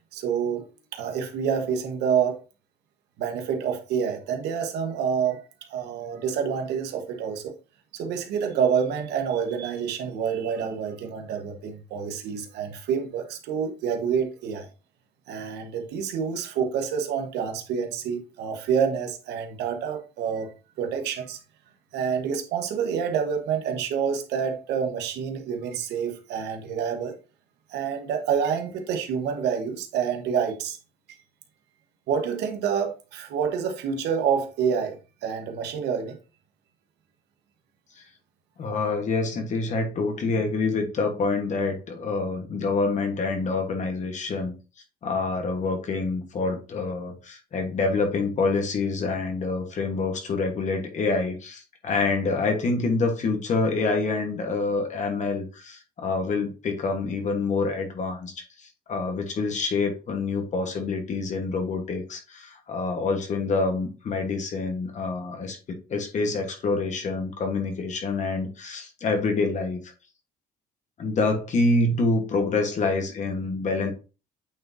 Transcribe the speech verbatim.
So uh, if we are facing the benefit of A I, then there are some uh, uh, disadvantages of it also. So basically, the government and organization worldwide are working on developing policies and frameworks to regulate A I. And these rules focuses on transparency, uh, fairness, and data uh, protections. And responsible A I development ensures that uh, machine remains safe and reliable and aligned with the human values and rights. What do you think the what is the future of A I and machine learning? Uh, yes, Nitish, I totally agree with the point that uh, government and organization are working for uh, like developing policies and uh, frameworks to regulate A I. And I think in the future, A I and uh, M L uh, will become even more advanced, uh, which will shape new possibilities in robotics, uh, also in the medicine, uh, sp- space exploration, communication, and everyday life. The key to progress lies in balance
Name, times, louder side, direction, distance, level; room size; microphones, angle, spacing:
voice 1, 0.1-0.7 0.9-2.4 3.2-5.4 5.7-7.5 7.9-14.7 15.3-20.5 20.8-21.4 21.9-27.2 27.7-30.8 32.1-36.2, right 7 dB, 80° right, 1.3 m, -27 dB
voice 2, 38.6-44.5 45.0-69.9 71.0-73.9, left 3 dB, 45° left, 1.4 m, -27 dB
8.6 x 3.9 x 2.7 m
cardioid pair, 110°, 17 cm